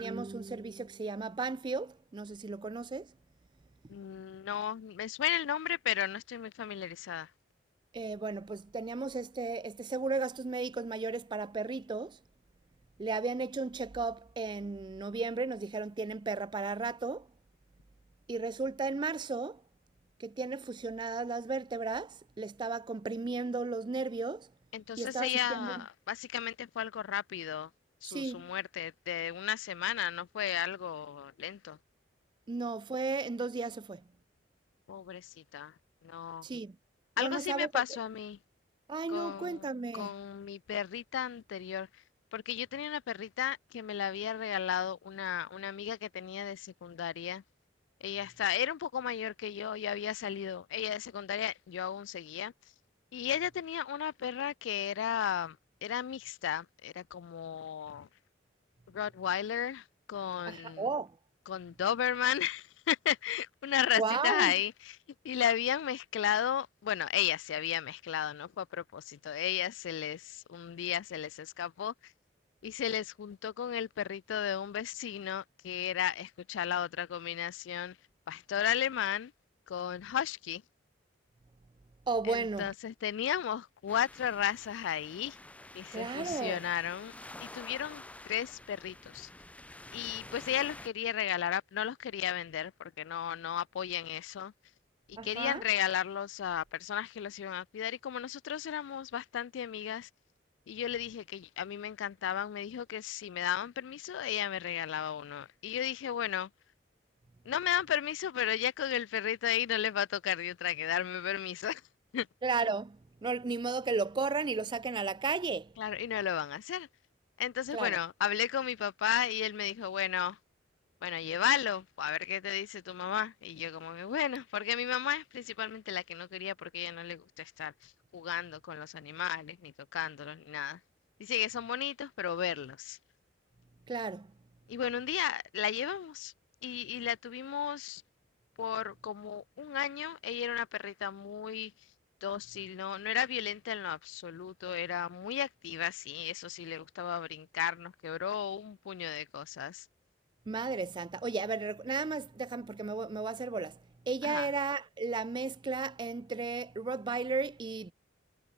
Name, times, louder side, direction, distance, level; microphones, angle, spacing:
voice 1, 0.0-3.1 7.9-12.2 13.0-17.3 18.3-19.6 20.2-24.5 25.0-25.8 28.1-28.5 32.5-34.0 36.4-36.8 37.2-37.8 38.9-40.1 60.5-61.2 64.0-64.5 82.1-82.7 85.9-86.6 95.2-95.6 112.4-115.7 117.7-118.0 133.9-134.3 150.5-153.8 154.1-157.9, right 4 dB, 25° right, 0.3 m, -34 dB
voice 2, 3.9-7.3 24.7-27.7 28.0-31.8 34.9-35.7 36.0-36.5 37.2-38.4 39.1-39.7 39.9-41.9 42.3-47.4 48.0-52.5 53.1-55.6 55.8-58.1 58.9-60.9 61.5-65.0 65.2-71.9 72.6-78.0 78.3-79.3 79.7-80.6 82.2-85.4 85.7-87.1 87.4-89.3 89.9-94.5 95.1-100.1 100.7-106.5 107.5-111.8 112.1-112.3 115.8-116.9 117.4-120.4 121.0-130.8 131.2-133.0 134.7-136.3 136.6-138.0 138.6-141.7 142.2-149.8 154.2-154.5, left 9 dB, 90° left, 0.3 m, -34 dB
Mau U Mae Beach Waves, 83.9-90.9, left 1 dB, 10° left, 1.0 m, -49 dB
head